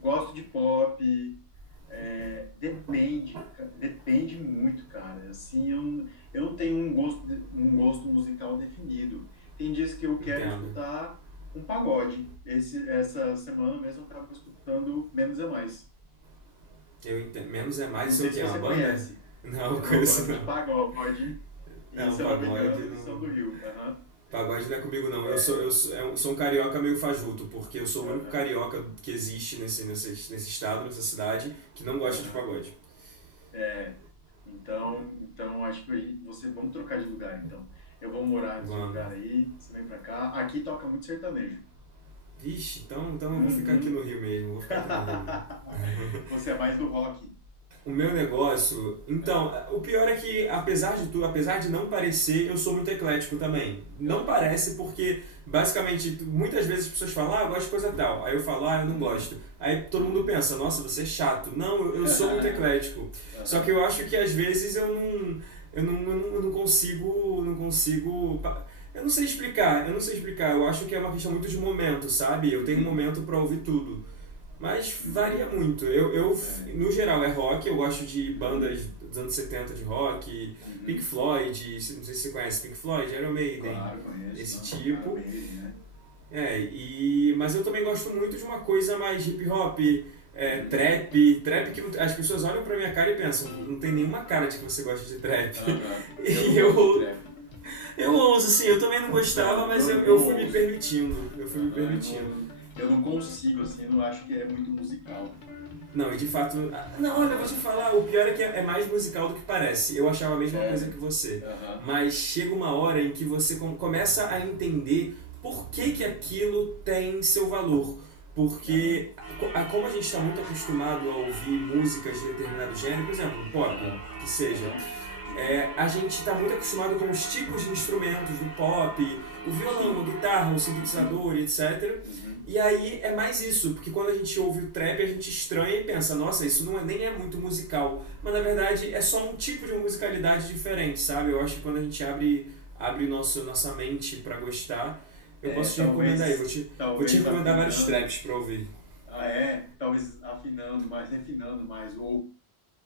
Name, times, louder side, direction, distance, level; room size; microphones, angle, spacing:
voice 1, 0.0-1.4 1.9-9.3 9.6-11.2 11.5-15.8 18.0-19.2 19.7-21.4 21.9-24.0 25.2-25.7 28.0-28.5 32.0-32.4 33.5-34.0 34.5-37.7 38.0-41.6 43.3-44.0 44.6-47.3 49.2-49.5 54.0-54.4 58.9-59.2 60.0-60.3 62.0-62.6 63.3-63.7 72.6-73.0 75.0-75.4 76.4-76.7 78.3-78.7 80.6-81.1 83.6-85.8 90.4-90.8 95.6-96.0 96.3-97.1 99.3-100.5 101.5-105.4 107.1-107.5 110.5-111.0 111.4-111.9 115.7-116.2 118.6-119.0 123.7-124.0 124.5-124.8 125.3-125.6 129.7-130.1 130.8-131.1 132.0-132.5 145.4-146.3 146.8-148.1 149.1-152.2, left 3 dB, 50° left, 0.5 m, -31 dB
voice 2, 10.2-10.6 17.0-19.0 19.4-20.5 22.0-23.3 24.3-31.5 31.8-32.7 38.7-39.0 42.4-45.1 45.7-46.4 47.9-55.2 55.5-59.3 59.6-63.1 63.5-65.4 65.7-68.6 68.9-74.0 74.6-80.5 80.9-83.9 84.3-85.2 86.3-90.1 90.4-97.1 97.6-102.3 105.9-111.4 111.8-115.1 115.4-118.0 118.4-119.1 119.4-123.9 124.2-125.0 125.3-132.0 132.5-142.5 142.8-145.0 145.4-146.7 147.0-148.6, right 4 dB, 70° right, 0.8 m, -27 dB
sound 1, 91.1-92.4 92.9-93.0 93.4-94.8 95.2-95.3 95.8-107.7, left 9 dB, 85° left, 0.9 m, -43 dB
Singing / Church bell, 119.2-131.1, right 2 dB, 30° right, 0.4 m, -40 dB
2.5 x 2.4 x 2.3 m
omnidirectional pair, 1.1 m